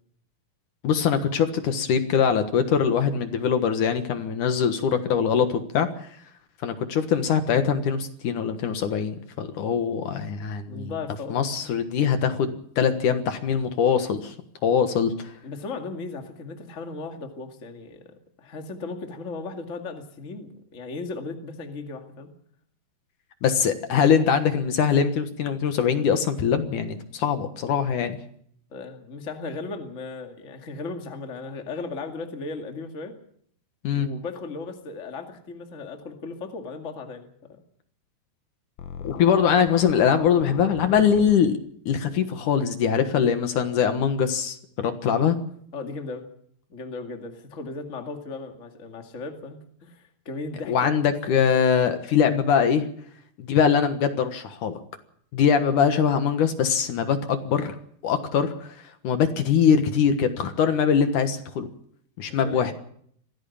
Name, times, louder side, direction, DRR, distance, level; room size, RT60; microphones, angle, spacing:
voice 1, 0.8-5.9 6.6-10.9 11.3-14.3 14.6-15.3 23.4-28.2 33.8-34.1 39.0-41.6 41.9-45.4 50.7-52.8 53.4-54.8 55.3-57.8 58.0-58.5 59.0-61.7 62.2-62.7, left 7 dB, 65° left, 8 dB, 2.8 m, -22 dB
voice 2, 10.7-11.4 15.4-22.3 28.7-33.1 33.9-37.3 45.7-46.2 46.7-51.1 62.4-62.7, left 3 dB, 25° left, 4 dB, 1.9 m, -36 dB
Scratching (performance technique), 38.8-41.4, left 8 dB, 90° left, 3.3 m, -39 dB
23.5 x 16.0 x 7.1 m, 0.65 s
omnidirectional pair, 4.1 m